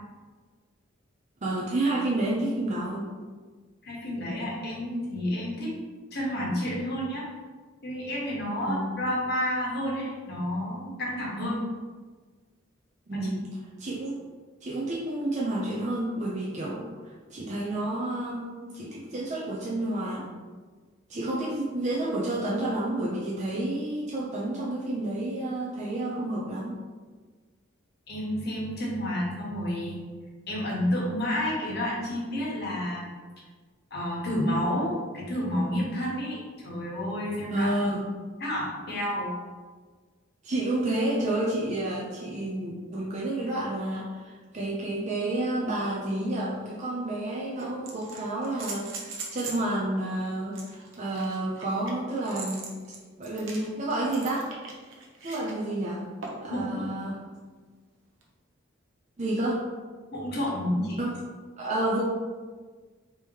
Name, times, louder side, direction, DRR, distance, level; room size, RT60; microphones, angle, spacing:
voice 1, 1.4-3.1 8.6-8.8 13.1-13.4 13.8-14.2 14.6-16.9 17.3-20.3 21.1-26.8 37.5-38.0 40.4-52.7 53.2-54.5 55.2-56.0 56.4-57.2 59.2-59.6 61.0-61.2 61.6-62.0, right 1 dB, 35° right, -4 dB, 0.5 m, -30 dB
voice 2, 3.8-5.7 6.1-7.2 7.8-11.6 13.1-13.3 28.1-30.1 30.5-33.2 33.9-37.7 38.4-39.3 56.5-56.9 60.1-61.0, equal, 55° left, -5 dB, 1.4 m, -30 dB
sound 1, 46.5-46.6 47.6-49.7 50.5-55.5 56.2-56.6 58.2-58.3, right 3 dB, 80° right, 0.8 m, -41 dB
3.5 x 3.0 x 4.6 m, 1.4 s
head